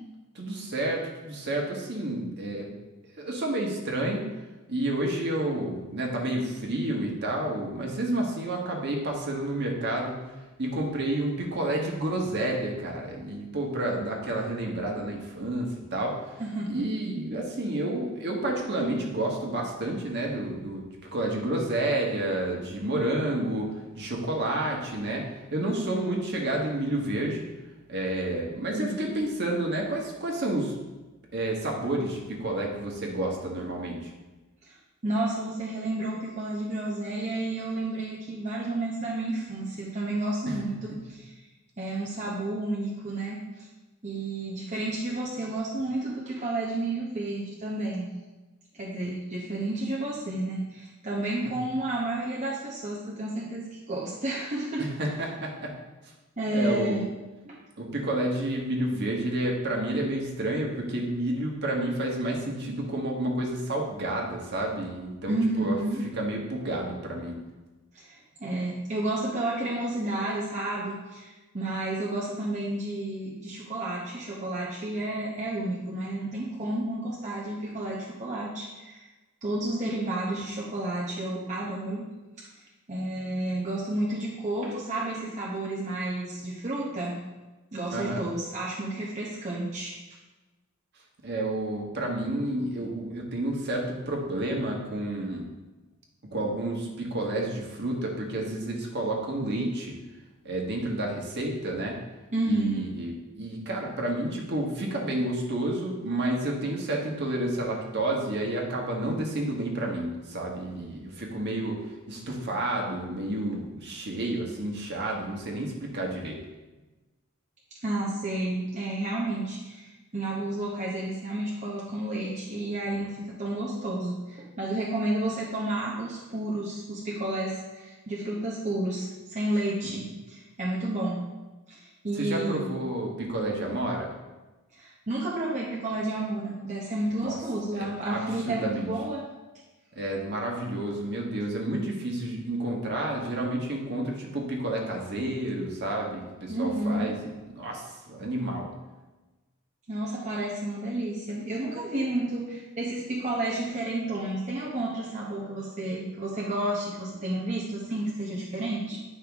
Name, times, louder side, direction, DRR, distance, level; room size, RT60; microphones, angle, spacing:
voice 1, 0.3-2.7 3.2-4.3 4.7-10.2 10.6-16.2 16.7-27.4 27.9-30.8 31.3-34.1 40.4-40.6 40.9-41.0 51.4-51.5 54.8-55.7 56.5-57.0 57.8-65.8 66.1-67.4 87.9-88.3 91.2-95.5 96.3-100.0 100.4-102.0 102.4-111.8 112.1-116.4 132.2-134.1 137.2-137.4 137.7-138.9 139.9-148.7, right 1 dB, 50° right, 0 dB, 1.5 m, -30 dB
voice 2, 16.4-16.8 28.7-29.2 34.6-34.8 35.0-41.4 41.8-43.7 44.0-48.1 48.7-54.9 56.4-57.1 57.4-57.6 65.3-66.0 67.9-79.0 79.4-82.1 82.4-82.5 82.9-87.2 87.7-89.9 102.3-102.9 117.8-131.2 131.7-132.8 134.7-139.2 146.5-147.1 149.9-159.0, right 1 dB, 35° right, -5 dB, 1.0 m, -31 dB
9.8 x 5.5 x 3.6 m, 1.1 s
head